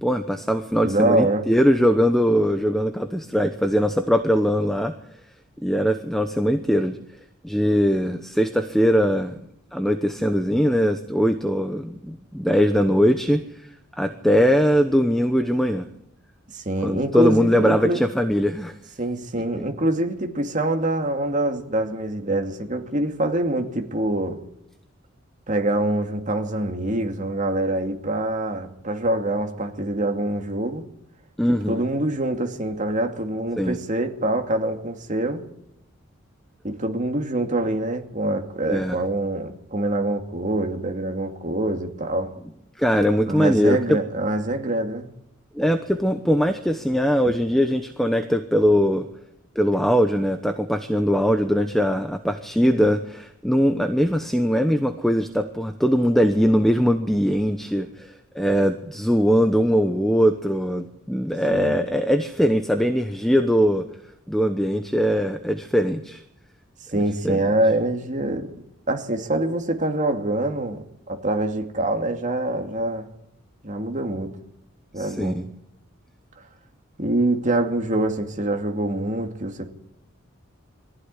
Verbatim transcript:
Pô, passava o final de Da semana hora. inteiro jogando, jogando Counter-Strike, fazia nossa própria LAN lá, e era final de semana inteiro. De, de sexta-feira, anoitecendozinho, né, oito ou dez da noite, até domingo de manhã, Sim, quando todo mundo inclusive, lembrava que tinha inclu- família. sim, sim. Inclusive, tipo, isso é uma, da, uma das, das minhas ideias, assim, que eu queria fazer muito, tipo, pegar um, juntar uns amigos, uma galera aí pra, pra jogar umas partidas de algum jogo. Tipo, todo Uhum, mundo junto, assim, tá ligado? Todo mundo no sim, P C e tal, cada um com o seu. E todo mundo junto ali, né? Com, a- é, com é. algum, comendo alguma coisa, bebendo alguma coisa e tal. Cara, é muito A resenha maneiro, é, porque gran- a resenha é grande, né? É, porque por, por mais que assim, ah, hoje em dia a gente conecta pelo, pelo áudio, né? Tá compartilhando o áudio durante a, a partida. Não, mesmo assim, não é a mesma coisa de estar, porra, todo mundo ali no mesmo ambiente, é, zoando um ao outro. Sim, É, é, é diferente, sabe? A energia do, do ambiente é, é diferente. É sim, sim, a diferente. energia. Assim, só de você estar jogando através de cal, né? Já, já, já muda muito. Já é bom. Sim. E tem algum jogo assim que você já jogou muito, que você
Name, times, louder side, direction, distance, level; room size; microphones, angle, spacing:
voice 1, 0.0-4.9 5.6-6.9 7.4-9.3 9.7-13.4 14.0-15.8 16.8-18.7 31.4-31.8 33.6-33.8 38.7-39.0 42.8-44.0 45.5-49.1 49.5-63.8 64.3-66.2 67.2-67.4 75.0-75.4, equal, ahead, 0.9 m, -21 dB
voice 2, 0.8-1.5 16.5-18.0 19.0-24.4 25.5-30.8 31.5-35.5 36.6-42.3 43.3-45.1 47.3-47.4 61.5-61.8 66.9-68.5 68.9-73.1 73.6-74.3 74.9-75.4 77.0-79.7, right 1 dB, 40° right, 2.4 m, -25 dB
22.5 x 15.0 x 9.9 m
head